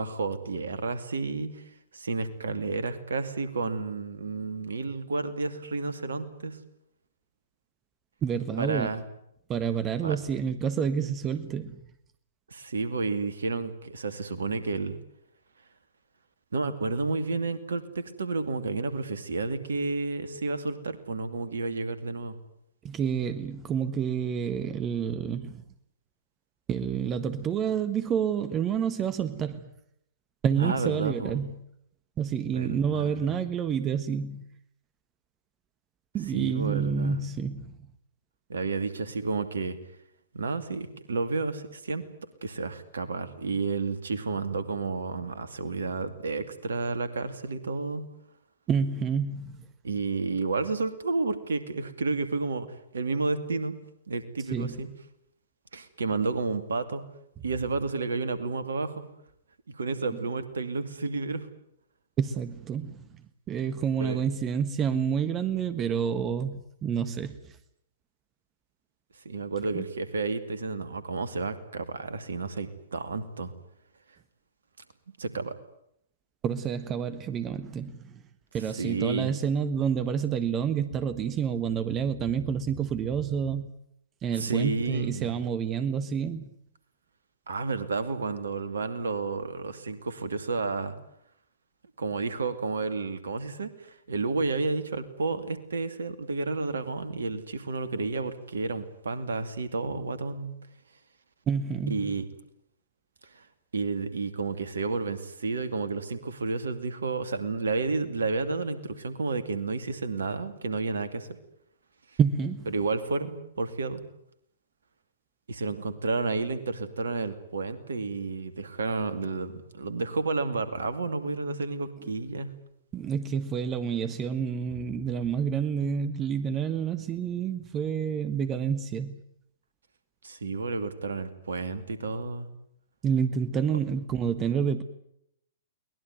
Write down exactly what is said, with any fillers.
bajo tierra, así, sin escaleras casi, con mil guardias rinocerontes ¿Verdad, po? para... Para pararlo, pa- sí, en el caso de que se suelte. sí, pues y dijeron que, o sea, se supone que el... No me acuerdo muy bien en qué contexto, pero como que había una profecía de que se iba a soltar, pues no, como que iba a llegar de nuevo. Que como que el- el- la tortuga dijo, hermano, se va a soltar. Tangunk Ah, se va a ¿verdad, liberar. po? Así, y no va a haber ¿Verdad? nada que lo evite así. Sí, po, Y ¿verdad? sí. Había dicho así como que, no, sí, que lo veo así, siento que se va a escapar. Y el chifo mandó como a seguridad extra a la cárcel y todo. Ujú. Y igual se soltó porque cre- creo que fue como el mismo destino, el típico Sí. así, que mandó como un pato y a ese pato se le cayó una pluma para abajo y con esa pluma el Tylock se liberó. Exacto. Es como una Fue, coincidencia muy grande, pero no sé. sí, me acuerdo que el jefe ahí está diciendo, no, ¿cómo se va a escapar así? No soy tonto. Se escapa. Procede a escapar épicamente. Pero así, todas las Sí, escenas donde aparece Tai Lung, que está rotísimo, cuando pelea con- también con los cinco furiosos en el puente y se va sí. moviendo así. Ah, ¿verdad? Pues cuando van los, los cinco furiosos a, como dijo, como el, ¿cómo se dice? El Hugo ya había dicho al Po, este es el de Guerrero Dragón, y el Chifu no lo creía porque era un panda así, todo guatón, Ujú. y, y, y como que se dio por vencido, y como que los cinco furiosos dijo, o sea, le había, di- le había dado la instrucción como de que no hiciesen nada, que no había nada que hacer, Ujú. pero igual fueron, porfiados, y se lo encontraron ahí, lo interceptaron en el puente, y dejaron, los dejó para la embarrada, pues, no pudieron hacer ni cosquillas. Es que fue la humillación de las más grandes, literal, así, fue decadencia. Sí, pues le cortaron el puente y todo. Y lo intentaron como detener de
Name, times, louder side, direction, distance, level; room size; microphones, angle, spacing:
voice 1, 0.0-1.6 1.9-6.6 8.6-9.0 10.0-10.2 12.5-15.0 16.5-22.4 30.6-31.3 32.5-33.3 36.3-37.2 38.5-39.8 40.3-42.0 42.4-48.0 49.8-53.7 54.1-54.9 55.7-57.0 57.4-59.0 59.7-61.5 64.0-64.2 69.2-73.5 75.2-75.5 78.8-79.3 84.4-85.3 87.5-91.0 92.0-100.5 101.9-102.3 103.3-103.4 103.7-111.3 112.7-114.0 115.5-122.5 130.2-132.5, right 3 dB, 70° right, 2.5 m, -31 dB
voice 2, 8.2-8.9 9.5-11.8 22.8-25.6 26.7-29.7 30.4-31.5 32.2-34.4 36.1-37.7 48.7-49.6 54.5-54.8 60.1-60.2 62.2-63.0 63.5-67.6 69.7-69.8 76.4-78.2 78.5-83.7 84.2-86.5 101.5-102.1 112.2-112.7 122.9-129.2 133.0-134.8, right 7 dB, 25° right, 1.4 m, -29 dB
23.0 x 19.5 x 9.4 m
figure-of-eight pair, 115°, 0 cm